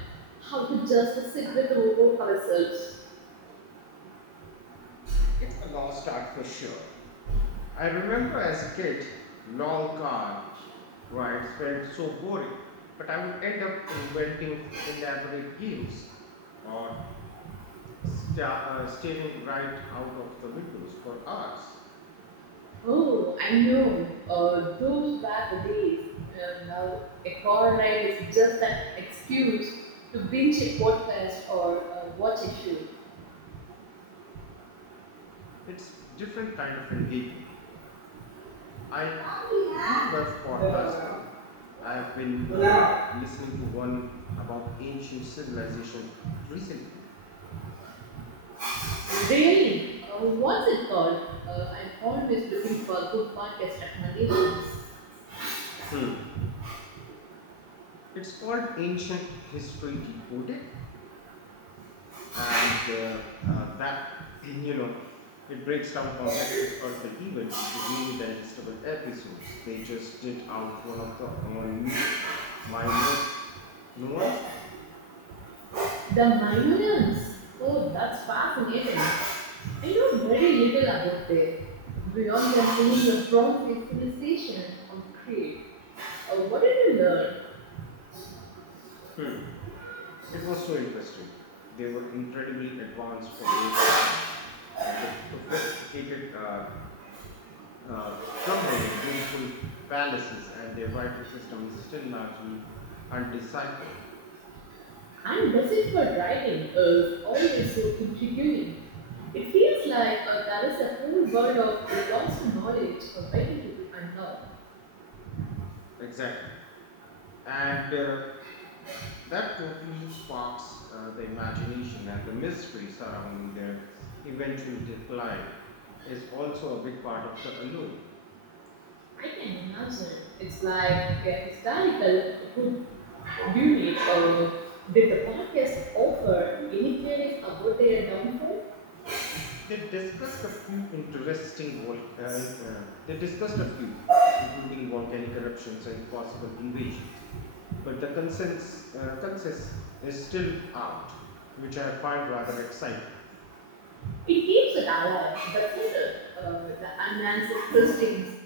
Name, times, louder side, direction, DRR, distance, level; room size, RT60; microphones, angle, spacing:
voice 1, 0.5-1.1 1.3-2.7 13.9-14.0 14.7-14.9 22.8-26.0 26.3-27.0 27.4-28.7 29.3-29.6 30.1-32.8 39.2-40.1 40.5-41.1 41.9-42.0 42.5-43.0 48.6-49.8 50.1-51.2 51.5-53.7 54.0-54.6 55.3-55.9 62.3-62.8 63.4-63.6 66.2-66.6 67.5-68.0 71.9-72.4 72.9-73.2 74.2-74.5 75.7-77.1 77.6-79.3 79.8-81.5 82.1-84.7 84.9-85.0 85.3-85.5 86.0-87.3 93.4-94.1 94.8-95.1 95.5-95.7 98.2-99.3 105.2-108.6 109.3-112.9 113.3-113.6 114.0-114.3 118.9-119.0 127.4-127.5 129.2-130.1 130.6-131.0 131.2-131.4 131.6-132.2 132.6-132.7 133.3-134.5 134.9-138.6 139.1-139.4 144.1-144.4 154.3-156.1 156.4-158.3, right 3 dB, 85° right, -2 dB, 1.2 m, -25 dB
voice 2, 5.4-6.9 7.7-9.1 9.5-10.4 11.1-12.6 13.0-16.1 16.6-17.0 18.1-21.7 35.7-37.4 38.9-39.3 39.9-41.2 41.8-42.9 43.1-44.1 44.4-46.1 46.4-47.0 55.9-56.2 58.1-60.6 62.3-64.0 64.4-65.0 65.5-72.1 72.7-73.2 74.0-74.4 89.2-89.5 90.3-91.3 91.7-94.2 94.9-96.7 97.8-98.2 98.5-99.5 99.9-102.7 103.1-104.0 116.0-116.5 117.4-118.2 119.3-123.8 124.2-125.5 126.1-128.0 139.7-143.9 144.6-147.1 147.8-149.7 150.0-151.0 151.6-153.1, left 4 dB, 70° left, 0 dB, 1.8 m, -34 dB
8.0 x 3.4 x 5.5 m, 1.1 s
omnidirectional pair, 3.5 m